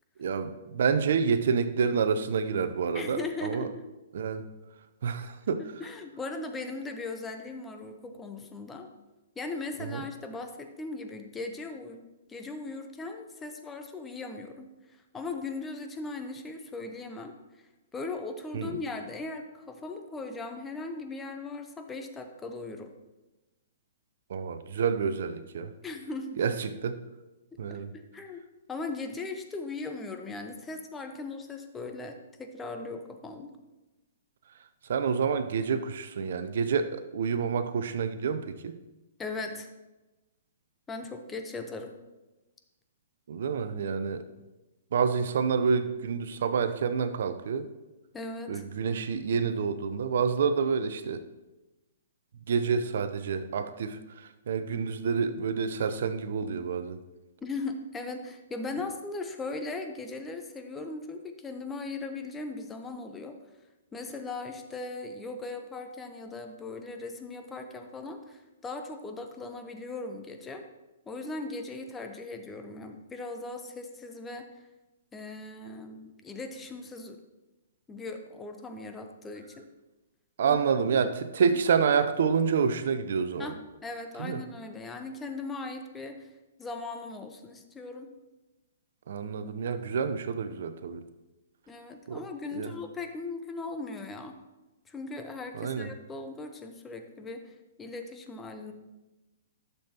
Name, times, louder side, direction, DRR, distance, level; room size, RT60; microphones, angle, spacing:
voice 1, 0.2-3.7 4.1-4.4 5.0-5.7 9.8-10.0 18.5-18.8 24.3-25.7 26.4-27.0 27.6-27.9 34.9-38.8 43.3-44.2 44.9-47.7 48.5-51.2 52.5-57.0 80.4-83.5 84.2-84.4 89.1-91.0 92.1-92.2 92.5-92.7 95.5-95.9, right 6 dB, 65° right, 11 dB, 0.6 m, -28 dB
voice 2, 2.9-3.8 5.6-8.9 9.4-12.0 12.3-14.7 15.1-17.3 17.9-22.9 25.8-26.4 27.7-28.4 28.7-33.6 39.2-39.7 40.9-41.9 48.1-48.6 57.4-63.4 63.9-70.6 71.1-74.5 75.1-77.2 77.9-79.7 80.4-80.6 83.4-83.5 83.8-86.3 86.6-88.1 91.7-94.4 94.9-98.7, left 3 dB, 15° left, 5 dB, 0.9 m, -38 dB
11.5 x 6.9 x 2.9 m, 1.1 s
hypercardioid pair, 125°, 0 cm